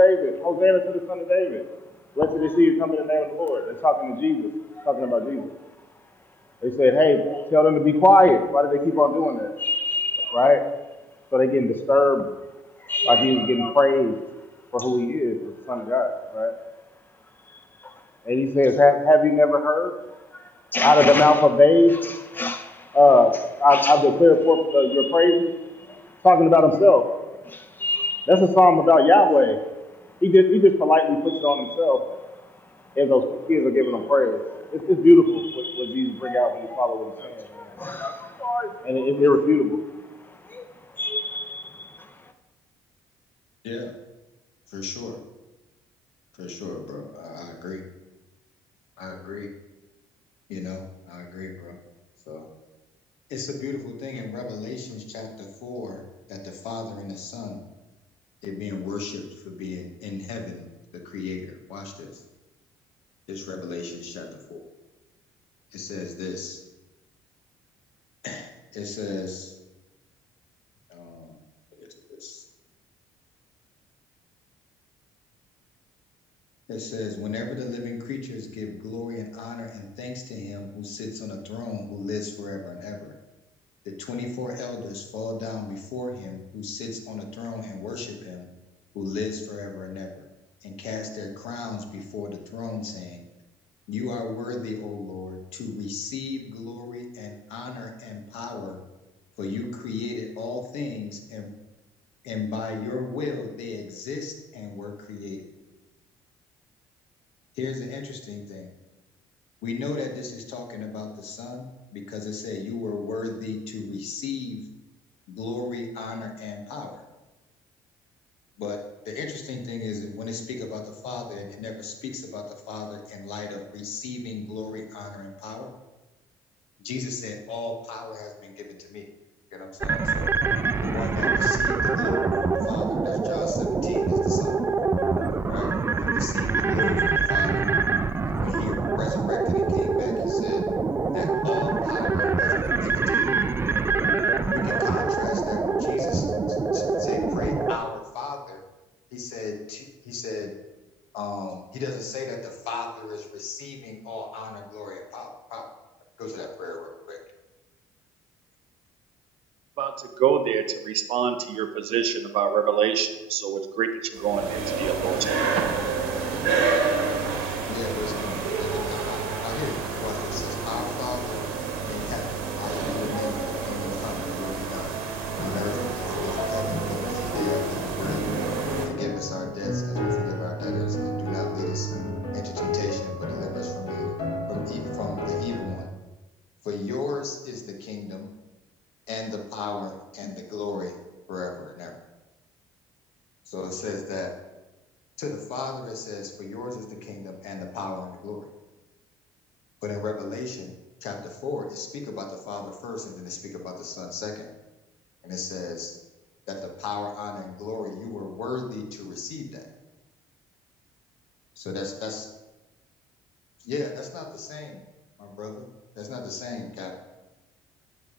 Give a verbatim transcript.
David. Hosanna to the Son of David. Blessed is he who comes in the name of the Lord. They're talking to Jesus, talking about Jesus. They said, hey, tell them to be quiet. Why do they keep on doing that? Right? So they're getting disturbed like he was getting praised for who he is, the Son of God, right? And he says, have, have you never heard? Out of the mouth of babes, uh, I, I declare forth uh, your praises. Talking about himself. That's a psalm about Yahweh. He just, he just politely puts it on himself as those kids are giving him praise. It's just beautiful what, what Jesus brings out when you follow what he's saying. And it, it's irrefutable. Yeah, for sure. For sure, bro. I, I agree. I agree. You know, I agree, bro. So it's a beautiful thing in Revelations chapter four that the Father and the Son, they're being worshipped for being in heaven, the Creator. Watch this. This Revelations chapter four. It says this. It says, um, what is this? It says, whenever the living creatures give glory and honor and thanks to him who sits on a throne, who lives forever and ever. The twenty-four elders fall down before him who sits on a throne and worship him who lives forever and ever, and cast their crowns before the throne, saying, you are worthy, O Lord, to receive glory and honor and power, for you created all things, and, and by your will they exist and were created. Here's the interesting thing. We know that this is talking about the Son because it said you were worthy to receive glory, honor, and power. But the interesting thing is that when it speaks about the Father, it never speaks about the Father in light of receiving glory, honor, and power. Jesus said, all power has been given to me. You know what I'm saying? So the one that received the glory from the Father, that's John seventeen, is the Son. Right? He received the glory from the Father. When he resurrected and came back, he said that all power has been given to you. We can contrast that with Jesus said, pray our Father. He said, he said, um, he doesn't say that the Father is receiving all honor, glory, and power. power. Go to that prayer real quick. About to go there to respond to your position about Revelation, so it's great that you're going into the approach. Yeah, listen, I hear you. Well, it says, our Father in heaven, hallowed be your name, your kingdom come, your will be done on earth as it is in heaven. Forgive us our debts as we forgive our debtors, and do not lead us into temptation, but deliver us from the, from the evil one. For yours is the kingdom, and the power, and the glory forever and ever. So it says that to the Father, it says, for yours is the kingdom, and the power, and the glory. But in Revelation chapter four, it speaks about the Father first, and then it speaks about the Son second. And it says that the power, honor, and glory, you were worthy to receive that. So that's, that's yeah, that's not the same, my brother. That's not the same, Captain.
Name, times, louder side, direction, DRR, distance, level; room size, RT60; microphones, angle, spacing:
voice 1, 0.0-1.6 2.2-4.5 4.8-5.5 6.6-10.6 11.3-12.3 12.9-14.1 14.7-16.5 18.3-19.9 20.7-25.5 26.2-27.0 27.4-29.6 30.2-32.0 33.0-33.2 33.5-39.8 40.5-40.6 41.0-41.9, left 2 dB, 20° left, 9 dB, 0.8 m, -19 dB
voice 2, 44.7-45.2 46.4-47.8 49.0-49.5 50.5-51.8 52.3-52.5 53.3-56.0 56.3-57.6 58.4-62.2 63.3-64.6 65.7-66.6 68.2-69.5 70.9-71.4 71.7-72.5 76.7-83.1 83.8-88.5 88.9-90.3 90.6-93.3 93.9-98.8 99.4-101.5 102.2-105.5 107.5-108.7 109.6-114.7 115.3-117.0 118.6-125.7 126.8-129.1 129.5-130.4 130.8-134.6 135.5-137.6 138.3-140.7 141.1-143.3 144.4-148.6 149.1-150.5 151.1-155.7 156.2-157.2 167.7-171.5 171.9-174.9 175.4-178.3 178.7-181.9 182.3-184.2 184.5-185.9 186.6-188.3 189.1-191.0 191.3-192.0 193.5-194.4 195.2-198.5 199.8-200.7 201.0-204.5 205.2-206.0 206.5-209.7 211.6-212.3 213.6-214.8 215.2-215.7 216.0-217.0, left 4 dB, 75° left, 5 dB, 1.0 m, -35 dB
sound 1, 129.8-147.8, right 4 dB, 25° right, 0.4 m, -24 dB
voice 3, 160.2-163.9 164.2-165.6, right 8 dB, 65° right, 9 dB, 0.6 m, -25 dB
sound 2, 164.1-178.9, right 4 dB, 90° right, 1.1 m, -29 dB
sound 3, 175.4-185.8, left 1 dB, 55° left, 2.1 m, -31 dB
9.4 x 3.4 x 5.0 m, 1.1 s
hypercardioid pair, 65°, 10 cm